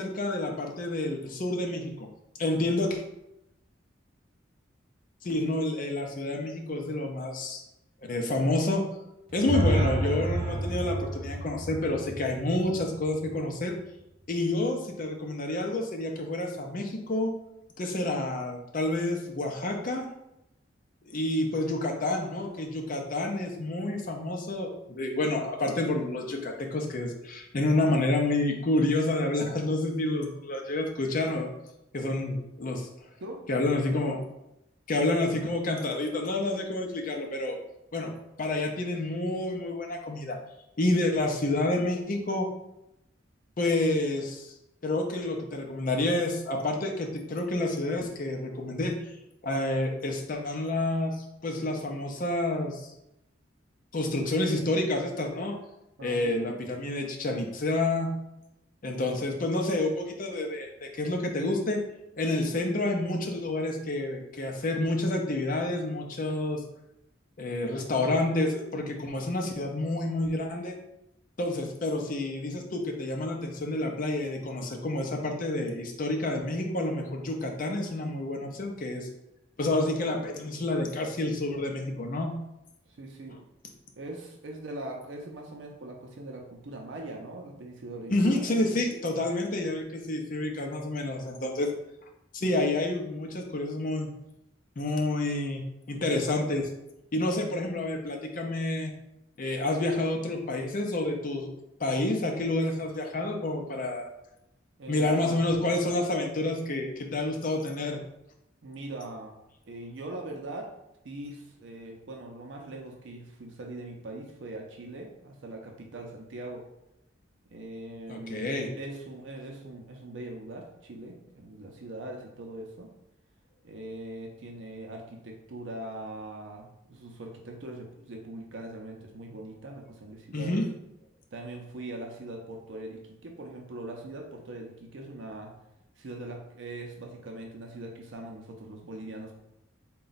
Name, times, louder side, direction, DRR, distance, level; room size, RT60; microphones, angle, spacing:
voice 1, 0.0-2.1 2.4-3.0 5.2-7.6 8.1-8.8 9.3-13.7 14.3-17.3 17.8-20.1 21.0-31.5 31.9-32.9 33.5-34.2 34.9-37.6 37.9-38.1 38.4-40.4 40.8-42.5 43.6-44.5 44.8-49.0 49.4-52.9 53.9-55.5 56.0-58.1 58.8-61.8 62.2-66.6 67.4-70.7 71.4-79.1 79.6-82.3 88.1-91.7 92.3-94.1 94.8-95.6 95.9-96.7 97.1-98.9 99.4-101.5 101.8-104.1 104.9-108.0 118.1-118.7 130.3-130.7, left 2 dB, 45° left, 2 dB, 0.6 m, -29 dB
voice 2, 5.3-5.6 33.2-33.4 56.0-56.6 82.9-83.4 84.0-88.8 104.8-105.7 108.6-109.4 109.7-110.7 111.0-116.7 117.5-118.4 118.8-122.9 123.6-130.6 131.3-135.6 136.0-139.4, right 2 dB, 70° right, 2 dB, 0.5 m, -41 dB
sound 1, 9.3-13.4, right 1 dB, 30° right, 0.7 m, -30 dB
3.9 x 2.3 x 3.9 m, 0.86 s
head